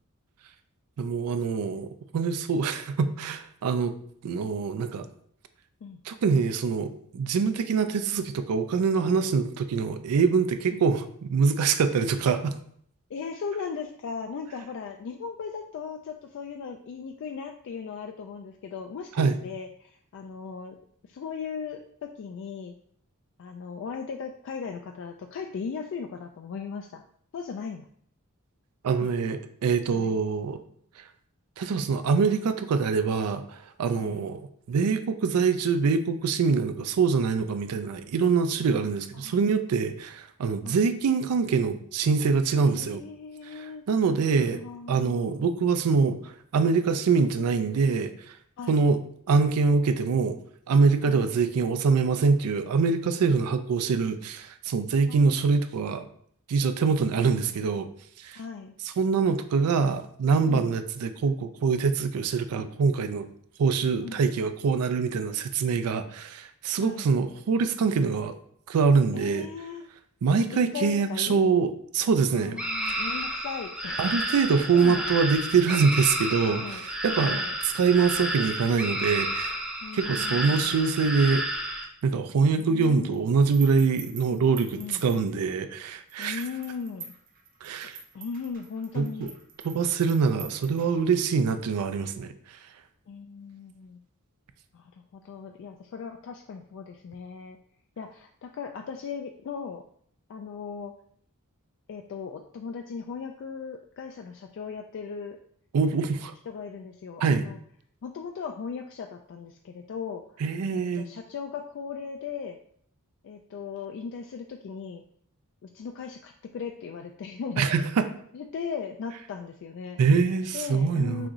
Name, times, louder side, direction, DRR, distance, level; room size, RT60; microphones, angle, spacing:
voice 1, 1.0-3.9 4.2-5.1 6.1-12.6 19.2-19.4 28.8-30.6 31.0-31.1 31.6-34.4 34.7-43.0 43.5-44.6 44.9-48.3 48.7-49.0 49.3-50.4 50.7-56.1 56.5-57.9 58.2-58.4 59.0-63.3 63.6-68.4 68.7-69.5 70.2-72.6 74.0-76.6 77.0-77.4 77.7-79.6 79.9-81.4 82.0-86.4 87.6-88.0 89.0-89.3 89.6-92.3 105.7-106.3 107.2-107.5 110.4-111.1 117.6-118.1 120.0-121.3, right 5 dB, 80° right, 10 dB, 0.4 m, -24 dB
voice 2, 13.1-20.8 21.0-22.7 23.4-27.0 27.3-27.9 29.0-29.2 29.9-30.2 33.9-34.3 39.1-39.4 40.6-40.9 42.6-43.8 44.5-45.6 48.6-48.9 51.0-51.3 55.1-55.6 58.3-58.7 60.5-60.7 64.0-64.3 66.8-67.1 69.1-69.8 70.5-71.5 72.3-74.1 74.5-75.3 76.5-77.5 79.8-80.8 82.5-83.7 84.8-85.4 86.2-87.1 88.1-89.4 93.1-94.0 94.7-97.6 98.0-99.8 100.3-100.9 101.9-105.4 106.5-107.6 108.0-110.4 110.9-112.6 113.2-115.0 115.6-117.7 118.3-120.0 120.5-121.3, left 6 dB, 55° left, 4 dB, 0.3 m, -38 dB
sound 1, 72.6-81.8, right 1 dB, 5° right, 0.7 m, -31 dB
sound 2, 82.8-85.6 86.1-91.2, right 5 dB, 40° right, 0.8 m, -46 dB
6.1 x 2.5 x 3.0 m, 0.65 s
head